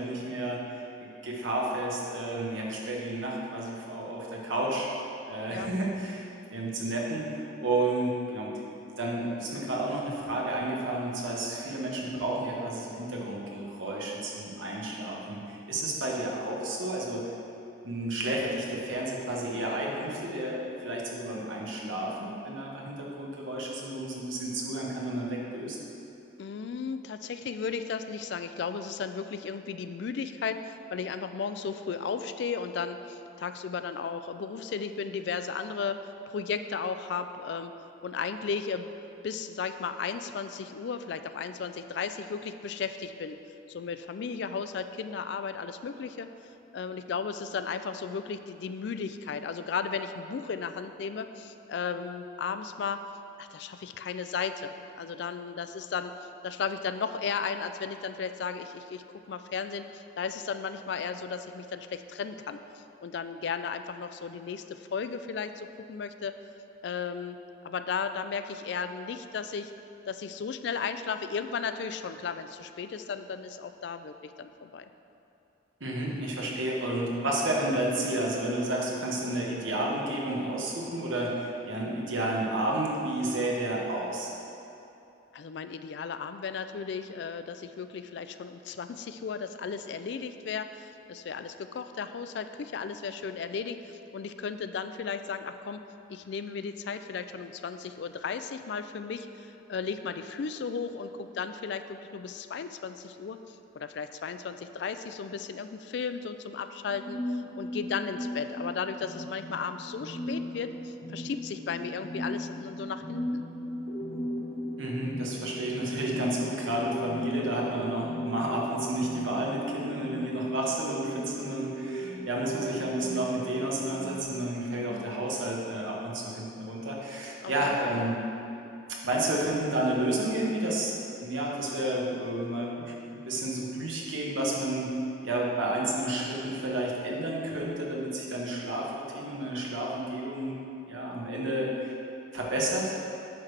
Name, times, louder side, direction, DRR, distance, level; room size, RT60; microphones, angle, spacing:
voice 1, 0.0-4.9 5.3-8.5 9.0-17.2 17.8-25.8 75.8-84.3 114.8-128.2 128.9-130.9 131.2-134.9 135.2-140.5 140.9-141.9 142.3-143.0, right 1 dB, 80° right, -2 dB, 1.3 m, -31 dB
voice 2, 26.4-37.7 38.0-38.9 39.2-43.4 43.7-46.3 46.7-53.0 53.4-56.1 56.4-66.4 66.8-67.4 67.6-69.7 70.1-74.9 85.3-113.4 124.7-125.2 127.4-128.0, left 6 dB, 60° left, 10 dB, 0.3 m, -35 dB
sound 1, 106.9-124.2, equal, 45° left, 0.9 m, -37 dB
9.3 x 6.3 x 3.3 m, 2.8 s
head